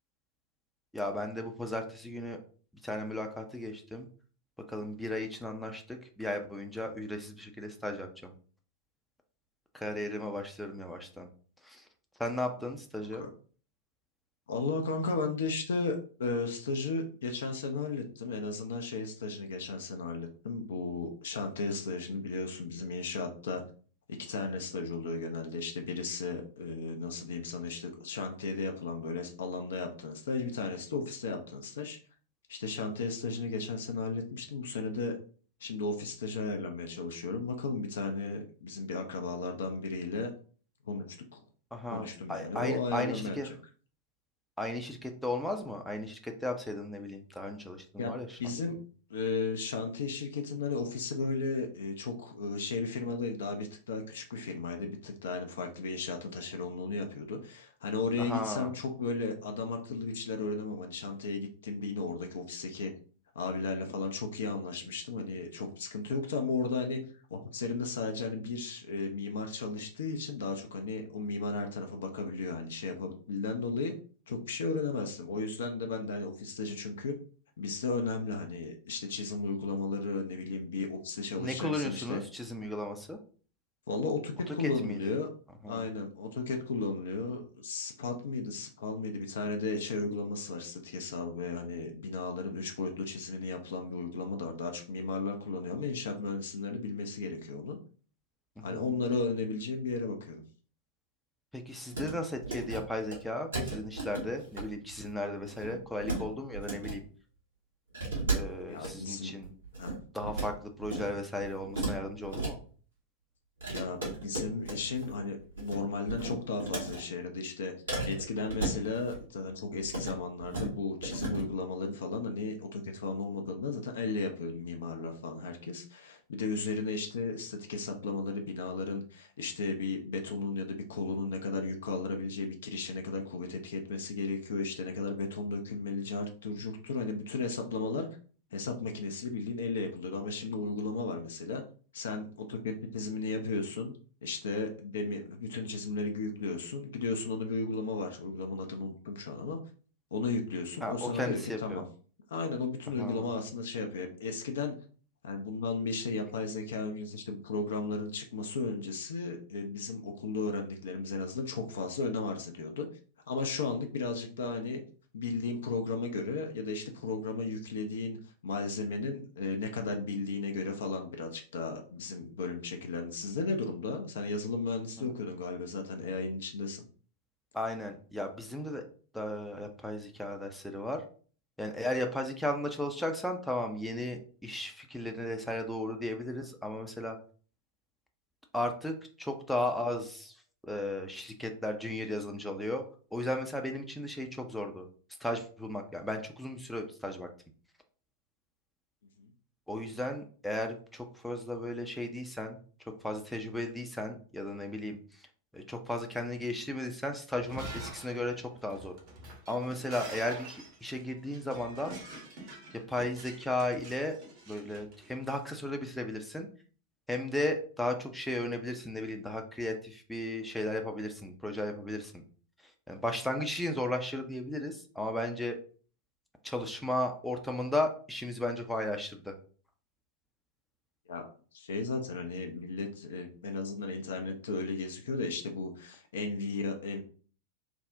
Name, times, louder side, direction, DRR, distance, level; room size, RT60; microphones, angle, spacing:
voice 1, 0.9-2.4 2.8-4.1 4.7-8.3 9.7-11.3 11.6-11.8 12.2-13.2 41.7-43.5 44.6-48.5 58.2-58.7 81.4-83.2 84.8-85.1 85.6-85.9 98.6-99.0 101.5-107.0 108.3-109.5 110.1-112.6 150.8-151.8 153.0-153.3 175.0-175.1 177.5-178.8 179.1-181.0 181.6-187.2 188.5-190.4 190.6-192.8 193.1-194.9 195.2-197.3 199.7-202.6 203.0-205.3 205.5-208.9 209.5-211.9 212.7-214.2 214.5-216.5 217.1-222.2 222.9-225.6 226.4-229.3, left 1 dB, ahead, 3 dB, 0.4 m, -35 dB
voice 2, 13.0-13.3 14.5-23.6 24.1-32.0 32.5-35.1 35.6-40.3 40.9-41.4 41.9-43.6 48.0-48.8 49.1-62.9 63.4-67.0 67.3-73.9 74.3-77.1 77.6-82.2 83.9-85.3 85.7-97.8 98.6-100.4 108.7-109.3 109.8-110.0 113.7-117.7 118.0-138.1 138.5-141.6 141.9-144.0 144.2-149.6 150.1-151.8 152.3-154.8 155.2-162.9 163.3-164.8 165.1-176.9 199.2-199.3 231.1-231.3 231.5-237.0, left 4 dB, 65° left, 5 dB, 0.4 m, -35 dB
sound 1, 101.9-102.1 102.4-102.8 103.1-103.2 103.5-104.6 104.9-105.1 105.4-106.2 106.5-107.0 107.9-108.9 109.4-110.5 110.8-111.1 111.4-112.5 113.6-115.1 115.4-115.8 116.1-117.0 117.9-119.2 119.8-120.1 120.4-120.7 121.0-121.4, right 2 dB, 70° right, 1.3 m, -35 dB
Shatter, 207.4-215.4, right 2 dB, 45° right, 1.0 m, -46 dB
3.4 x 2.0 x 2.5 m, 0.41 s
figure-of-eight pair, 90°, 0 cm